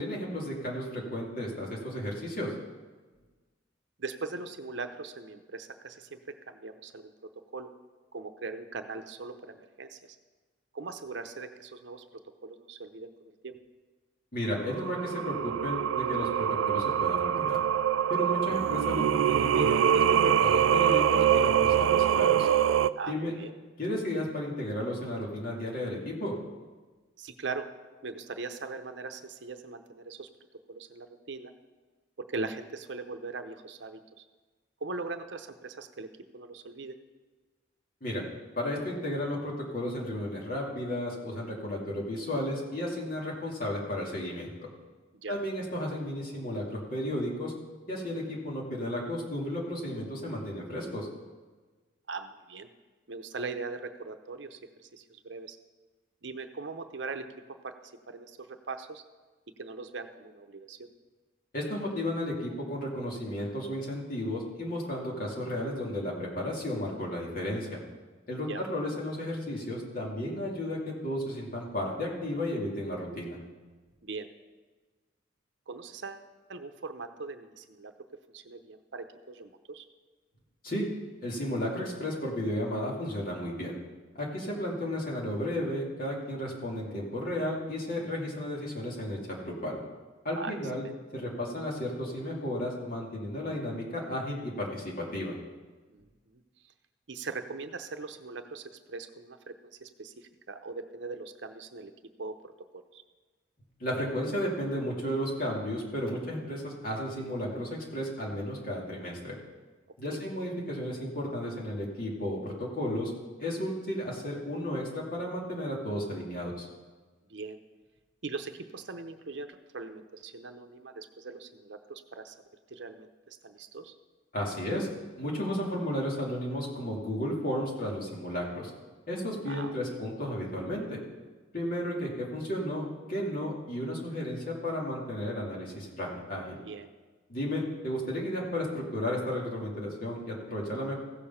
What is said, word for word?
¿Tiene ejemplos de cambios frecuentes tras estos ejercicios? Después de los simulacros en mi empresa casi siempre cambiamos algún protocolo, como crear un canal solo para emergencias. ¿Cómo asegurarse de que esos nuevos protocolos no se olviden con el tiempo? Mira, es normal que se preocupen de que los protocolos se puedan olvidar, pero muchas empresas no protocolo es con claros. Ah, muy bien. Dime, ¿quieres ideas para integrarlos en la rutina diaria del equipo? Sí, claro, me gustaría saber maneras sencillas de mantener esos protocolos en la rutina, porque la gente suele volver a viejos hábitos. ¿Cómo logran otras empresas que el equipo no los olvide? Mira, para esto integran los protocolos en reuniones rápidas, usan recordatorios visuales y asignan responsables para el seguimiento. Ya. También estos hacen mini simulacros periódicos y así el equipo no pierde la costumbre y los procedimientos se mantienen frescos. Ah, muy bien. Me gusta la idea de recordatorios y ejercicios breves. Dime, ¿cómo motivar al equipo a participar en estos repasos y que no los vean como una obligación? Estos motivan al equipo con reconocimientos o incentivos y mostrando casos reales donde la preparación marcó la diferencia. El rotar Ya. roles en los ejercicios también ayuda a que todos se sientan parte activa y eviten la rutina. Bien. ¿Conoces a- algún formato de mini simulacro que funcione bien para equipos remotos? Sí, el simulacro express por videollamada funciona muy bien. Aquí se plantea un escenario breve, cada quien responde en tiempo real y se registran las decisiones en el chat grupal. Al Ah, final, se excelente. repasan aciertos y mejoras, manteniendo la dinámica ágil y participativa. Ujú. ¿Y se recomienda hacer los simulacros express con una frecuencia específica o depende de los cambios en el equipo o protocolos? La frecuencia depende mucho de los cambios, pero muchas empresas hacen simulacros express al menos cada trimestre. Ok. Ya si hay modificaciones importantes en el equipo o protocolos, es útil hacer uno extra para mantener a todos alineados. Bien. ¿Y los equipos también incluyen retroalimentación anónima después de los simulacros para saber si realmente están listos? Así es, muchos usan formularios anónimos como Google Forms tras los simulacros. Esos piden tres puntos habitualmente. Primero, que qué funcionó, qué no y una sugerencia para mantener el análisis ra- ágil. Bien. Dime, ¿te gustaría ideas para estructurar esta retroalimentación y aprovecharla mejor?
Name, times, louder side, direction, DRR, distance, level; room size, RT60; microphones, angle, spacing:
voice 1, 0.0-2.5 14.3-17.6 18.1-22.5 23.1-23.3 23.8-26.3 38.0-38.2 38.6-44.7 45.3-47.5 47.9-51.1 61.5-67.8 68.3-73.4 80.6-80.8 81.2-83.8 84.1-89.8 90.2-90.8 91.1-95.3 103.8-109.4 110.0-113.1 113.4-116.7 124.3-124.9 125.2-128.7 129.1-131.0 131.5-136.6 137.3-140.9, left 1 dB, 45° left, -3 dB, 2.7 m, -33 dB
voice 2, 4.0-6.2 6.5-7.1 7.5-7.7 8.1-10.0 10.7-12.0 12.4-13.6 23.0-23.5 27.2-27.7 28.0-30.3 30.7-31.5 32.3-34.2 34.8-36.1 36.3-36.9 45.1-45.4 52.1-52.7 53.1-55.6 56.2-57.2 57.6-57.7 58.1-59.0 59.6-60.9 68.5-68.6 74.0-74.3 75.7-77.9 78.3-79.9 90.4-90.6 90.8-90.9 95.9-96.7 97.1-99.5 99.8-101.9 102.2-103.0 110.1-110.2 117.3-117.6 118.2-122.3 122.7-123.9 129.5-130.0 136.6-136.9, right 4 dB, 65° right, 8 dB, 0.8 m, -40 dB
Singing, 14.7-22.9, right 9 dB, 80° right, 0.3 m, -24 dB
15.5 x 6.8 x 5.7 m, 1.3 s
head